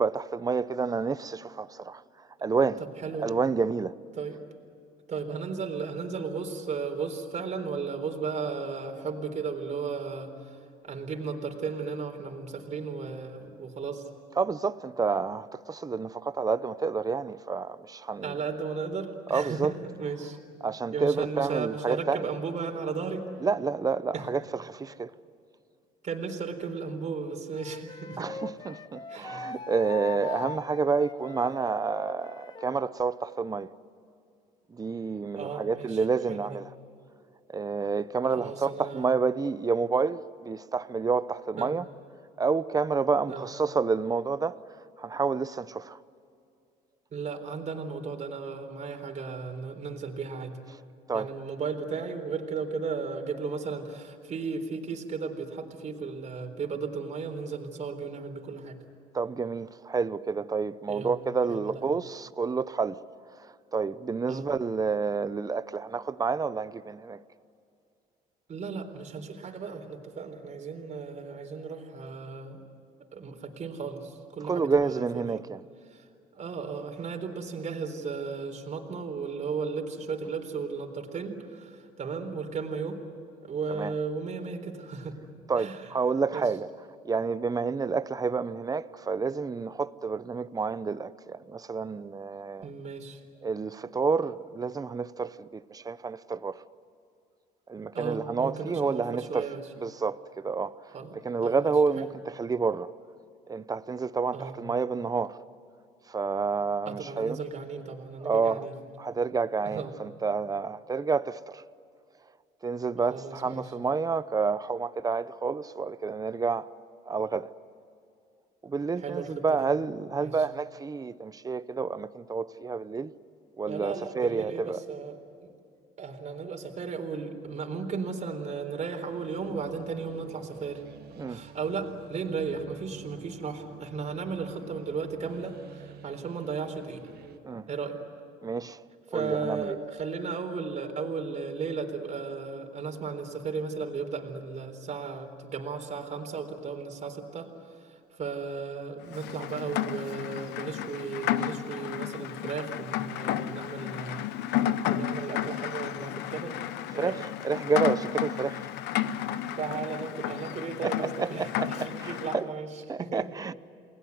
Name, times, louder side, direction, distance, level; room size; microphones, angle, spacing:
voice 1, 0.0-2.0 2.4-2.8 3.2-3.9 14.4-18.4 19.3-19.7 20.6-22.3 23.4-25.1 28.2-33.7 34.7-36.7 37.5-41.9 42.4-44.6 45.0-46.0 51.1-51.3 59.1-63.0 63.4-67.2 74.4-75.6 83.7-83.9 85.5-86.7 87.0-92.7 93.4-96.6 97.7-99.5 99.8-100.9 101.2-102.9 103.5-105.4 106.1-107.4 108.2-108.7 109.0-111.6 112.6-116.7 117.1-117.5 118.6-123.1 123.6-124.8 131.2-131.4 137.4-137.6 138.4-138.8 139.1-139.8 151.4-151.5 157.0-157.2 157.4-158.7 160.8-162.5 162.9-163.5, right 5 dB, 20° right, 0.8 m, -29 dB
voice 2, 3.0-3.4 4.1-4.4 5.1-10.6 10.8-14.1 18.2-20.4 20.9-23.3 24.1-24.3 26.0-28.3 29.1-29.4 30.4-30.5 35.3-36.0 36.3-36.6 38.3-39.1 41.6-41.7 43.3-43.4 47.1-50.6 51.1-58.8 60.9-61.2 61.5-61.8 64.3-64.5 68.5-72.6 73.1-75.2 75.9-76.0 76.3-83.0 83.4-85.2 85.6-85.9 86.3-86.4 92.6-93.2 97.9-99.6 100.9-101.1 101.4-102.1 104.3-104.6 106.9-108.7 109.6-109.9 113.1-113.7 119.0-119.7 120.2-120.4 123.7-125.2 126.0-130.8 131.1-137.1 137.7-138.0 139.1-147.5 147.8-154.2 154.9-156.6 156.9-157.2 159.6-163.2, right 5 dB, 45° right, 3.9 m, -35 dB
Wind instrument woodwind instrument, 27.5-32.8, left 4 dB, 25° left, 1.4 m, -40 dB
sound 1, 129.1-137.4, right 9 dB, 70° right, 1.5 m, -50 dB
Rain, 149.1-162.4, left 11 dB, 90° left, 1.0 m, -32 dB
29.5 x 20.5 x 9.6 m
cardioid pair, 110°, 17 cm